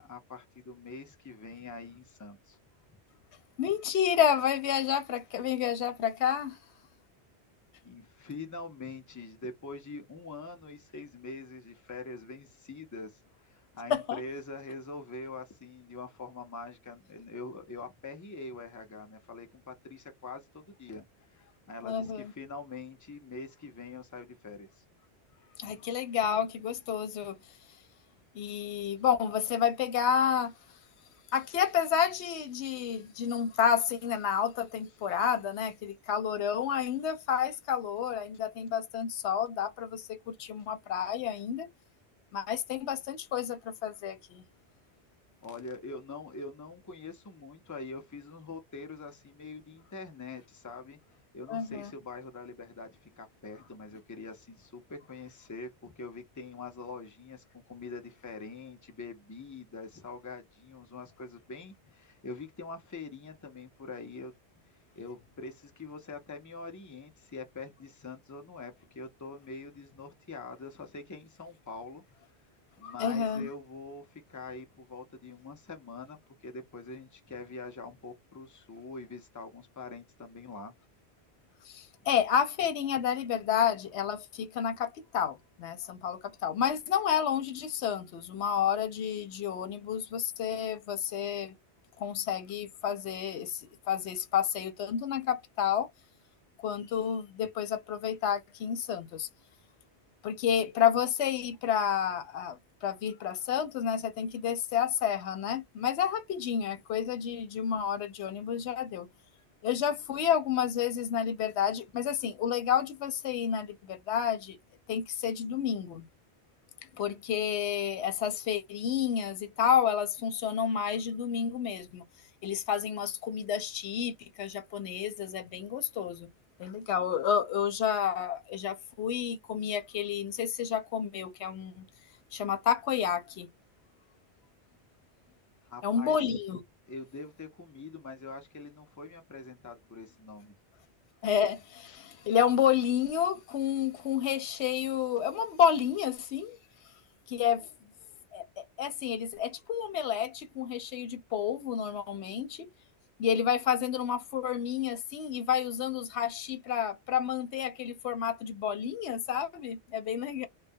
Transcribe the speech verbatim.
a partir do mês que vem aí em Santos. Mentira! Vai viajar para cá? Vem viajar para cá? E finalmente, depois de um ano e seis meses de férias vencidas, a empresa resolveu, assim, de uma forma mágica. Eu, eu aperriei o R H, né? Falei com Patrícia quase todo dia. Ela uhum. disse que finalmente, mês que vem, eu saio de férias. Ai, que legal, que gostoso. E, bom, você vai pegar... Aqui, apesar de, de, de não estar assim, né, na alta temporada, né, aquele calorão, ainda faz calor, ainda tem bastante sol, dá para você curtir uma praia ainda, mas tem bastante coisa para fazer aqui. Olha, eu não, eu não conheço muito aí, eu fiz uns roteiros assim meio de internet, sabe? Eu não uhum. sei se o bairro da Liberdade fica perto, mas eu queria assim super conhecer, porque eu vi que tem umas lojinhas com comida diferente, bebidas, salgadinhos, umas coisas bem... Eu vi que tem uma feirinha também por aí, eu, eu preciso que você até me oriente se é perto de Santos ou não é, porque eu tô meio desnorteado, eu só sei que é em São Paulo, mas uhum. eu vou ficar aí por volta de uma semana, porque depois a gente quer viajar um pouco pro sul e visitar alguns parentes também lá. É, a Feirinha da Liberdade, ela fica na capital, né, São Paulo capital, mas não é longe de Santos, uma hora de, de ônibus você, você consegue fazer esse, fazer esse passeio tanto na capital, quanto depois aproveitar aqui em Santos, porque para você ir para para vir para Santos, né, você tem que descer a serra, né, mas é rapidinho, é coisa de, de uma hora de ônibus já deu. Eu já fui algumas vezes na Liberdade, mas assim, o legal de você ir na Liberdade tem que ser de domingo, porque essas feirinhas e tal, elas funcionam mais de domingo mesmo. Eles fazem umas comidas típicas japonesas, é bem gostoso, bem legal. Eu, eu, já, eu já fui e comi aquele, não sei se você já comeu, que é um, chama takoyaki. Rapaz, é um bolinho. Eu devo ter comido, mas eu acho que ele não foi me apresentado por esse nome. É, ele é um bolinho com, com recheio, é uma bolinha assim, que é, é, é assim, eles, é tipo um omelete com recheio de polvo normalmente, e ele vai fazendo numa forminha assim, e vai usando os hashi para manter aquele formato de bolinha, sabe? É bem legal.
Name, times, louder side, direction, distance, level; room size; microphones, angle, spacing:
voice 1, 0.0-2.6 7.8-21.0 21.3-24.8 25.6-25.8 45.4-51.0 51.3-64.3 65.0-72.0 72.8-80.7 135.6-136.2 136.9-140.5, left 3 dB, 25° left, 0.4 m, -44 dB
voice 2, 3.6-6.6 13.9-14.2 21.8-22.3 25.6-27.4 28.3-30.5 31.3-41.7 42.3-44.4 51.5-51.9 72.8-73.5 81.7-91.5 92.0-95.9 96.6-99.3 100.2-109.1 109.6-114.6 114.9-116.1 117.0-122.0 122.4-126.3 126.6-131.8 132.3-133.5 135.8-136.6 141.2-146.6 147.3-147.7 148.3-152.7 153.2-160.5, left 8 dB, 80° left, 0.9 m, -30 dB
2.3 x 2.1 x 2.6 m
omnidirectional pair, 1.1 m